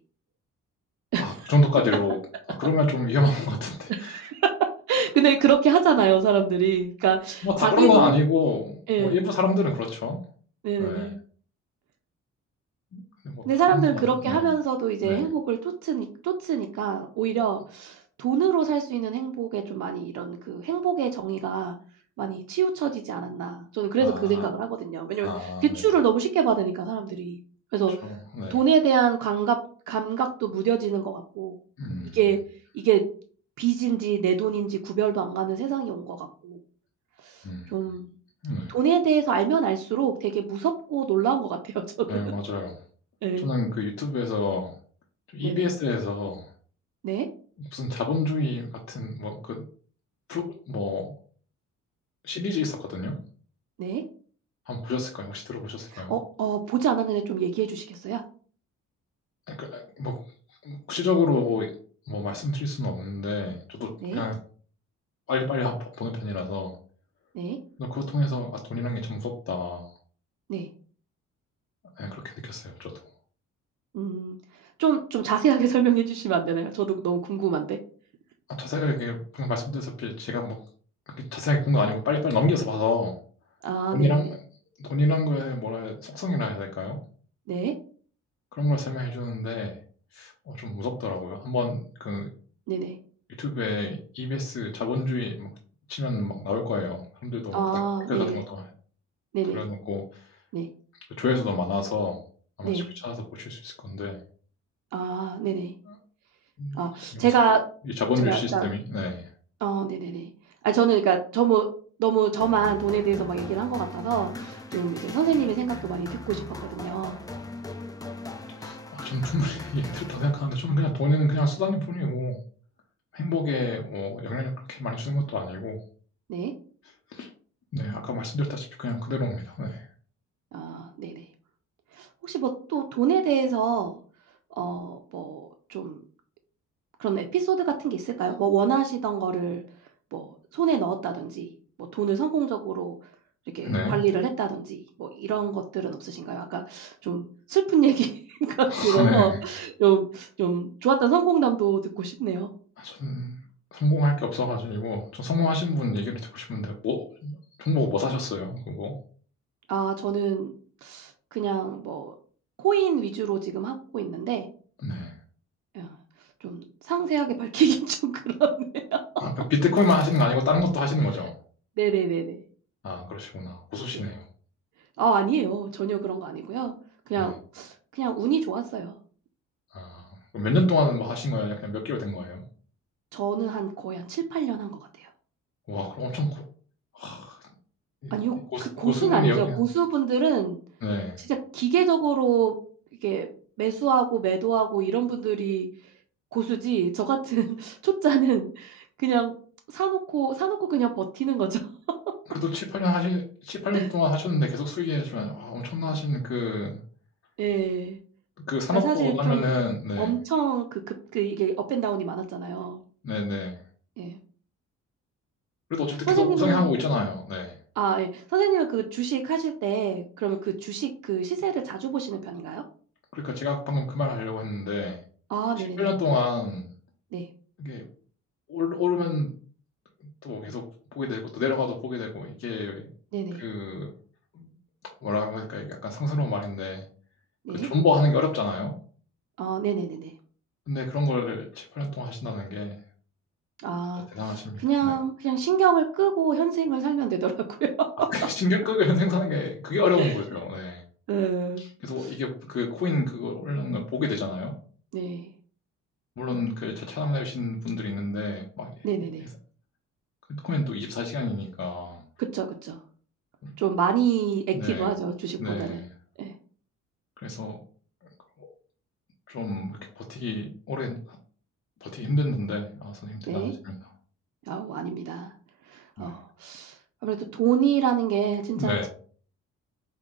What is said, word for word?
아 그 정도까지로 그러면 좀 위험한 것 같은데. 근데 그렇게 하잖아요 사람들이. 그러니까 뭐 다 그런 건 자기도 아니고 뭐 예. 일부 사람들은 그렇죠. 네. 네네네. 근데 뭐 근데 그런 사람들은 거는 그렇게 네. 하면서도 이제 네. 행복을 좇으니 좇으니까 오히려 돈으로 살 수 있는 행복에 좀 많이 이런 그 행복의 정의가 많이 치우쳐지지 않았나. 저는 그래서 그 아. 생각을 하거든요. 왜냐면 아 네. 대출을 너무 쉽게 받으니까 사람들이. 그래서 그쵸. 네. 돈에 대한 감각 감각도 무뎌지는 것 같고 이게, 음. 이게 빚인지 내 돈인지 구별도 안 가는 세상이 온 것 같고 음. 좀 네. 돈에 대해서 알면 알수록 되게 무섭고 놀라운 것 같아요 저는. 네 맞아요. 예. 저는 그 유튜브에서 좀 네네. 이비에스에서 네. 무슨 자본주의 같은 뭐 그 프로 뭐 시리즈 있었거든요. 네. 한번 보셨을까요? 혹시 들어보셨을까요? 어 어 보지 않았는데 좀 얘기해 주시겠어요? 그러니까 아 뭐 구체적으로 뭐 말씀드릴 수는 없는데 저도 네. 그냥 빨리빨리 한번 보 보는 편이라서 네. 그래서 그거 통해서 '아 돈이란 게 참 무섭다.' 네. 예 그렇게 느꼈어요 저도. 음. 좀 좀 자세하게 설명해 주시면 안 되나요? 저도 너무 궁금한데. 아 자세하게 방금 말씀드렸다시피 제가 뭐 그렇게 자세하게 본 건 아니고 빨리빨리 넘겨서 봐서 아 돈이란 네네네. 돈이란 거에 뭐라 해야 속성이라 해야 될까요? 네. 그런 걸 설명해 주는데 어 좀 무섭더라고요. 한번 그 네네. 유튜브에 이비에스 자본주의 뭐 치면 막 나올 거예요. 사람들도 막 댓 아 댓글 같은 네네. 것도 해 달아 네네. 놓고 네. 그 조회수도 많아서 아마 쉽게 네. 찾아서 보실 수 있을 건데 아 네네. 음 아 되게 제가 무섭더라고요. 이 자본주의 제가 그러니까 시스템이. 네. 어 네네네. 아 저는 그러니까 저무 너무 저만 돈에 대해서 막 얘기를 한 것 같아서 좀 이제 선생님의 생각도 많이 듣고 싶었거든요. 아 저는 충분히 얘기했다고 생각하는데 저는 그냥 돈은 그냥 수단일 뿐이고 행복에 뭐 영향을 그렇게 많이 주는 것도 아니고 네. 네 아까 말씀드렸다시피 그냥 그대로입니다. 네. 아 네네. 혹시 뭐 또 돈에 대해서 어 뭐 좀 그런 에피소드 같은 게 있을까요? 뭐 원하시던 거를 뭐 손에 넣었다든지 뭐 돈을 성공적으로 이렇게 네. 관리를 했다든지 뭐 이런 것들은 없으신가요? 아까 좀 슬픈 얘기가 아 네. 들어서 좀 좀 좋았던 성공담도 듣고 싶네요. 아 저는 성공할 게 없어 가지고 저 성공하신 분 얘기를 듣고 싶은데 뭐 종목 뭐 사셨어요 그거? 아 저는 그냥 뭐 코인 위주로 지금 하고 있는데 네. 어 좀 상세하게 밝히긴 좀 그렇네요. 아 그 비트코인만 하시는 거 아니고 다른 것도 하시는 거죠? 네네네네. 아 그러시구나. 네. 고수시네요. 아 아니에요. 전혀 그런 거 아니고요. 그냥, 네. 그냥 운이 좋았어요. 아 그럼 몇 년 동안 뭐 하신 거예요? 그냥 몇 개월 된 거예요? 저는 한 거의 한 칠팔 년 한 것 같아요. 와 그럼 엄청 고 이 아니요. 이 그 고수 고수는 고수분이 아니죠. 여기 고수분들은 네. 진짜 기계적으로 이렇게 매수하고 매도하고 이런 분들이 고수지 저 같은 초짜는 그냥 사 놓고 사 놓고 그냥 버티는 거죠. 그래도 칠팔 년 하시 칠팔 년 동안 하셨는데 계속 수익이 나시면 와 엄청나신 그 예. 그 사 아 놓고 사실 좀 하면은 네. 엄청 그 급 그 이게 업 앤 다운이 많았잖아요. 네네. 예. 그래도 어쨌든 계속 선생님은 우상향하고 있잖아요. 네. 아 예. 선생님은 그 주식 하실 때 그러면 그 주식 그 시세를 자주 보시는 편인가요? 그러니까 제가 방금 그 말을 하려고 했는데 아 칠팔 년 네네네. 동안 네. 이게 올 오르면 또 계속 보게 되고 또 내려가도 보게 되고 이게 네네. 그 뭐라고 할까 이게 약간 상스러운 말인데 그 네. 존버하는 게 어렵잖아요. 아 네네네네. 근데 그런 거를 칠팔 년 동안 하신다는 게 진짜 아 대단하십니다. 네. 그냥, 그냥 신경을 끄고 현생을 살면 되더라고요. 아 그 신경 끄고 현생 사는 게 그게 어려운 거죠. 네. 예. 그래서 이게 그 코인 그거 올라오는 걸 보게 되잖아요. 네. 물론 그 잘 찾아내신 분들이 있는데 막 네네네. 해서 그 코인은 이십사 시간이니까 그쵸, 그쵸. 좀 많이 네. 액티브하죠 주식보다는. 네. 예. 그래서 좀 이렇게 버티기 오래 하 버티기 힘든 건데 아 선생님 네. 대단하십니다. 아우 아닙니다. 네. 어 아무래도 돈이라는 게 진짜 네.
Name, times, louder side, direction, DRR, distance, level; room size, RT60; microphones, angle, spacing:
voice 1, 1.2-2.2 2.6-4.2 7.4-10.2 10.8-11.1 12.9-13.4 13.7-14.5 15.0-15.3 24.0-24.5 25.2-25.8 27.9-28.6 31.8-32.2 37.4-37.9 38.4-38.7 42.1-42.8 43.4-44.7 45.3-46.5 47.7-49.6 50.3-51.1 52.2-53.1 54.7-56.1 59.5-60.2 60.6-61.7 62.0-64.4 65.3-66.8 67.8-69.9 72.0-72.9 78.6-80.6 81.1-83.1 83.9-84.4 84.8-87.0 88.5-89.8 90.1-92.3 93.4-95.5 95.9-97.6 98.1-98.7 99.5-100.4 101.2-102.2 102.6-104.2 105.9-106.0 106.6-107.3 107.8-109.3 118.6-122.4 123.1-125.8 126.8-127.3 127.7-129.9 143.6-144.0 148.7-149.4 152.8-153.4 153.7-158.9 164.8-165.2 169.2-171.3 172.8-174.2 177.2-177.3 179.7-182.4 185.7-186.4 186.9-187.4 188.0-188.2 188.5-189.6 190.8-191.2 202.3-206.8 208.5-210.1 213.0-213.6 215.7-217.6 223.1-225.0 225.8-226.7 227.6-227.8 228.5-229.3 230.2-230.6 230.9-232.9 233.3-233.9 234.3-234.5 235.0-236.8 237.6-238.7 240.7-242.8 243.9-244.9 248.1-250.8 251.6-254.5 256.2-258.9 260.4-262.0 263.4-263.5 264.5-264.9 265.4-265.9 267.2-267.6 268.4-268.5 269.3-271.2 271.8-273.9 276.0-276.1 278.5-278.9, left 2 dB, 50° left, 0 dB, 0.7 m, -27 dB
voice 2, 4.0-4.5 4.9-8.2 8.9-9.2 10.6-11.2 13.5-21.7 22.2-27.4 27.7-28.2 28.5-29.6 29.9-31.6 32.1-32.4 32.7-33.0 33.6-36.6 37.2-38.1 38.7-42.1 43.2-43.5 45.4-45.7 47.0-47.3 53.8-54.0 55.9-58.2 64.0-64.2 67.3-67.6 70.5-70.7 73.9-74.4 74.8-77.8 83.6-84.3 87.5-87.7 92.7-93.0 97.5-98.4 99.3-99.6 100.5-100.7 102.6-102.9 104.9-105.7 106.8-107.6 108.2-108.7 109.6-110.3 110.6-111.7 112.0-117.2 126.3-126.5 130.5-131.2 132.0-134.0 134.6-135.4 135.7-136.0 137.0-139.6 140.1-141.5 141.9-143.0 143.5-152.5 159.7-160.5 160.8-162.1 162.6-164.5 165.7-166.0 166.4-168.5 168.9-169.0 171.8-172.4 173.9-174.0 175.0-176.7 177.1-178.9 183.1-184.7 185.0-185.1 188.1-190.6 191.2-192.6 193.0-193.3 193.6-195.7 196.3-199.3 199.7-201.6 203.7-203.9 207.4-208.0 208.7-209.5 210.0-212.8 214.0-214.2 216.1-216.6 217.8-222.6 225.3-225.9 227.1-227.3 233.1-233.4 237.5-237.7 239.4-240.1 243.6-248.1 250.0-250.1 251.1-251.7 252.0-252.1 254.9-255.3 258.8-259.2 262.2-262.8 263.6-265.8 266.2-266.3 273.3-273.5 274.5-275.3 275.7-276.8 277.0-278.9, right 8 dB, 70° right, 4 dB, 0.5 m, -25 dB
sound 1, 112.4-120.7, left 2 dB, 10° left, 0.4 m, -39 dB
4.8 x 2.2 x 3.6 m, 0.43 s
cardioid pair, 90°, 30 cm